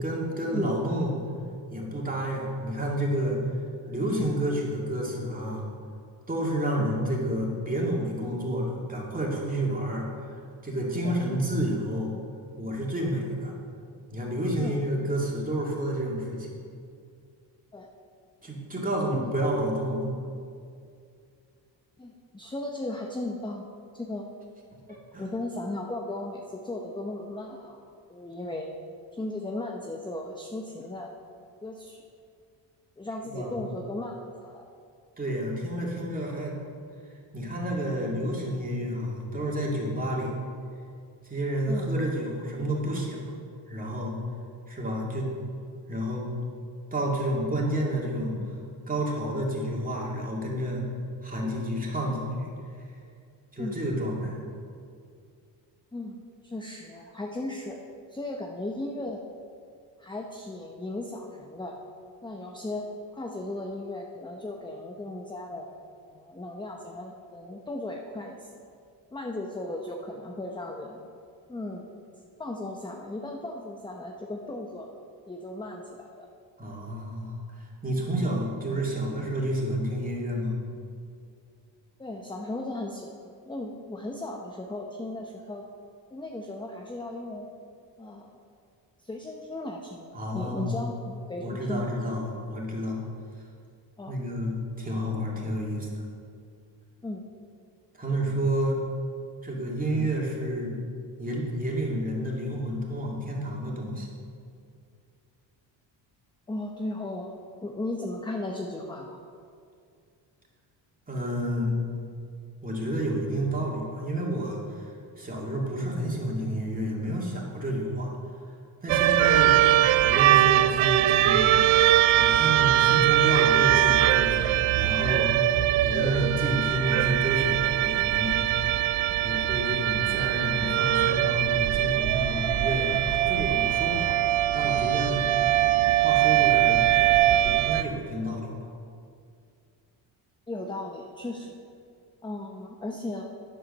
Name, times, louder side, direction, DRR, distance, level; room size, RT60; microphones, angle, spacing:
voice 1, 0.0-1.2 1.7-3.4 3.9-5.6 6.3-10.3 10.6-12.1 12.6-13.5 14.1-16.5 18.4-20.0 24.9-25.3 33.3-33.6 35.2-36.5 37.3-40.3 41.2-43.2 43.7-44.1 44.7-45.3 45.9-46.3 46.9-48.4 48.9-50.8 51.2-52.5 53.5-54.4 76.6-80.5 90.1-90.8 91.4-93.0 94.1-96.0 98.0-98.8 99.4-100.7 101.2-104.1 111.1-111.8 112.6-114.9 115.2-118.1 118.8-119.6 120.0-121.6 122.2-125.5 125.8-128.7 129.2-135.3 136.0-136.8 137.4-138.5, right 1 dB, 20° right, -3 dB, 2.5 m, -30 dB
voice 2, 22.0-23.7 23.9-24.2 24.9-27.8 28.1-28.7 29.1-31.1 31.6-32.0 33.0-34.7 41.7-41.9 53.6-53.7 55.9-57.8 58.1-59.2 60.0-61.8 62.2-62.9 63.1-65.7 66.1-68.6 69.1-71.0 71.5-71.8 72.4-74.9 75.3-76.3 82.0-85.6 86.1-87.5 88.0-88.3 89.0-91.9 94.0-94.1 97.0-97.2 100.0-100.1 106.5-109.2 140.5-141.5 142.2-143.2, left 2 dB, 10° left, 1 dB, 0.7 m, -36 dB
sound 1, 118.9-137.8, right 14 dB, 85° right, 0.6 m, -22 dB
10.0 x 8.2 x 6.6 m, 2.3 s
cardioid pair, 125°, 45 cm